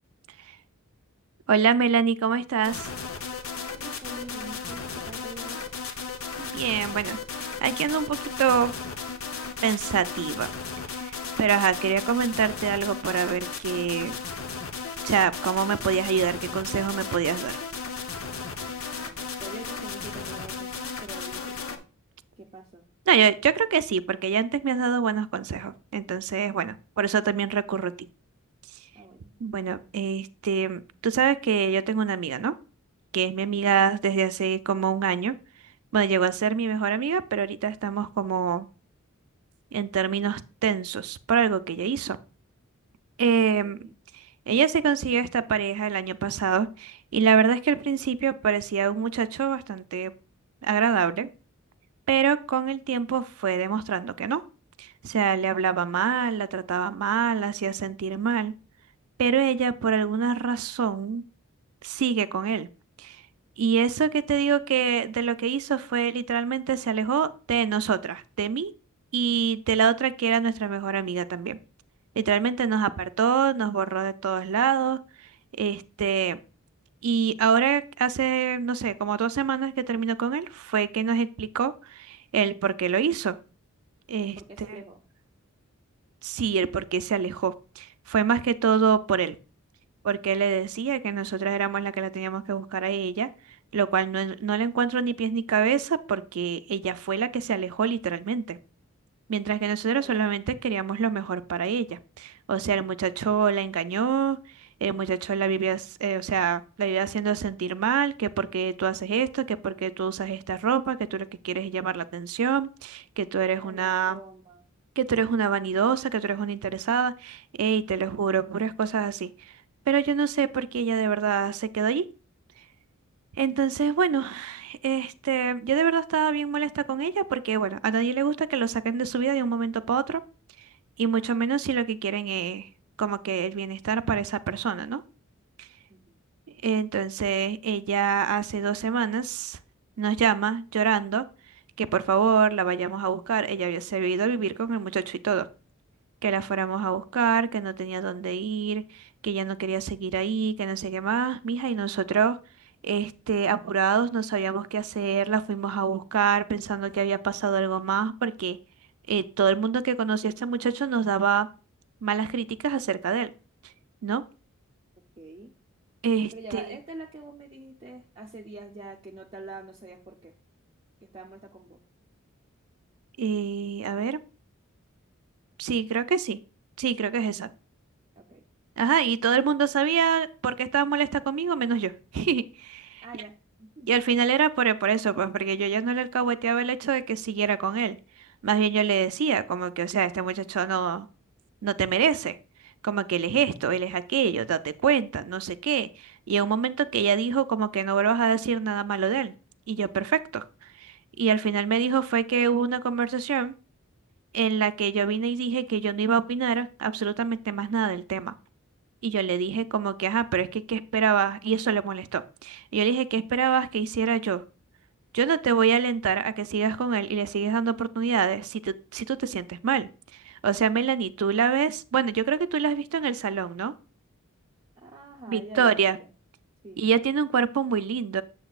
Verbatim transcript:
Hola Melanie, ¿cómo estás? Hola Fanny, bien. ¿Qué tal tu día? Bien, bueno, aquí ando un poquito pensativa, pero ajá, quería comentarte algo para ver qué, o sea, cómo me podías ayudar, qué consejo me podías dar. Obvio que significa que vas a pensar, pero dime, ¿qué pasó? No, yo, yo creo que sí, porque ya antes me has dado buenos consejos, entonces, bueno, por eso también recurro a ti. Ah, bueno. Bueno, este, tú sabes que yo tengo una amiga, ¿no? Que es mi amiga desde hace como un año. Bueno, llegó a ser mi mejor amiga, pero ahorita estamos como en términos tensos por algo que ella hizo. Em, Ella se consiguió esta pareja el año pasado y la verdad es que al principio parecía un muchacho bastante agradable, pero con el tiempo fue demostrando que no. O sea, le hablaba mal, la trataba mal, la hacía sentir mal, pero ella por alguna razón sigue con él. Y eso que te digo que de lo que hizo fue literalmente se alejó de nosotras, de mí y de la otra que era nuestra mejor amiga también. Literalmente nos apartó, nos borró de todos lados. Este, y ahora hace, no sé, como dos semanas que terminó con él, fue que nos explicó el por qué lo hizo. ¿Por qué se Este, alejó? sí, el por qué se alejó. Fue más que todo por él porque él le decía que nosotras éramos las que la teníamos que buscar a ella, lo cual no, no le encuentro ni pies ni cabeza porque ella fue la que se alejó literalmente, mientras que nosotros solamente queríamos lo mejor para ella. O sea, el muchacho la engañó, el muchacho la vivía, eh, o sea, la vivía haciendo sentir mal, que porque tú haces esto, que porque tú usas esta ropa, que tú lo que quieres es llamar la atención, que tú eres Ay, qué una bomba. que tú eres una vanidosa, que tú eres una interesada, y te lo juro, puras cosas así. Pero yo no sé por qué ella de verdad se quedó allí. Entonces, bueno, este, yo de verdad estaba bien molesta con ella porque, bueno, a nadie le gusta que lo saquen de su vida de un momento para otro, y mucho menos si lo que quieren es como que el bienestar para esa persona, ¿no? Ujú. Entonces ella hace dos semanas nos llama llorando que por favor la vayamos a buscar. Ella había se había ido a vivir con el muchacho y todo. Que la fuéramos a buscar, que no tenía dónde ir, que ya no quería seguir ahí, que no sé qué más, mija, y nosotros, este, apurados, no sabíamos qué hacer, la fuimos a buscar pensando que había pasado algo más, porque eh, todo el mundo que conocía a este muchacho nos daba malas críticas acerca de él, ¿no? Ok. Pero ya va, Este, esta es la que vos me dijiste hace días ya que no te hablaba, no sabías por qué. Que estaba muerta con vos. eh, a ver, sí, creo que sí, sí, creo que es esa. Ok. Ajá, y todo el mundo sabía por qué estaba molesta conmigo, menos yo. Ah, ya. Y al final era por, por eso, pues porque yo ya no le alcahueteaba el hecho de que siguiera con él. Más bien yo le decía, como que, o sea, este muchacho no, no te merece. Como que él es esto, él es aquello, date cuenta, no sé qué. Y en un momento que ella dijo como que no vuelvas a decir nada malo de él. Y yo, perfecto. Y al final me dijo fue que hubo una conversación en la que yo vine y dije que yo no iba a opinar absolutamente más nada del tema. Y yo le dije como que, ajá, pero es que, ¿qué esperabas? Y eso le molestó. Y yo le dije, ¿qué esperabas que hiciera yo? Yo no te voy a alentar a que sigas con él y le sigues dando oportunidades si tú, si tú te sientes mal. O sea, Melanie, tú la ves, bueno, yo creo que tú la has visto en el salón, ¿no? Ajá, ya la vi, Victoria. ya. Y Sí. ella tiene un cuerpo muy lindo.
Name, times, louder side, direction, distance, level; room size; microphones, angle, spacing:
voice 1, 1.5-2.9 6.4-8.7 9.6-10.5 11.0-14.2 15.0-17.6 23.1-28.1 29.4-32.5 33.1-35.4 35.9-38.7 39.7-42.2 43.2-43.8 44.5-50.1 50.6-51.3 52.1-54.4 54.8-58.5 59.2-61.2 61.8-62.7 63.0-63.2 63.6-68.7 69.1-71.6 72.2-75.0 75.6-76.4 77.0-83.4 84.1-84.7 86.2-89.4 90.0-93.3 93.7-98.6 99.3-104.4 104.8-114.2 115.0-119.3 119.9-122.0 123.4-130.2 131.0-132.7 133.0-135.0 136.6-139.6 140.0-141.2 141.8-145.5 146.2-148.8 149.2-152.4 152.8-158.6 159.1-161.5 162.0-163.3 164.0-164.2 166.0-166.6 173.2-174.2 175.6-176.4 176.8-177.5 178.8-183.0 183.9-188.0 188.4-191.1 191.6-192.4 192.8-199.3 199.7-200.4 200.8-203.5 204.3-208.3 209.0-214.4 215.1-219.9 220.3-223.7 225.3-226.0 226.8-228.2, right 7 dB, 90° right, 0.4 m, -25 dB
sound 1, 2.6-21.8, left 5 dB, 70° left, 0.9 m, -35 dB
voice 2, 3.7-5.6 19.0-21.8 22.4-22.8 28.9-29.3 43.6-43.9 84.2-85.0 99.8-100.3 113.6-114.7 135.9-136.1 165.2-165.5 166.3-170.3 171.1-171.8 178.2-178.4 183.0-183.3 183.6-183.9 224.8-226.1 226.6-226.9, right 2 dB, 25° right, 0.6 m, -44 dB
7.9 x 7.2 x 2.4 m
head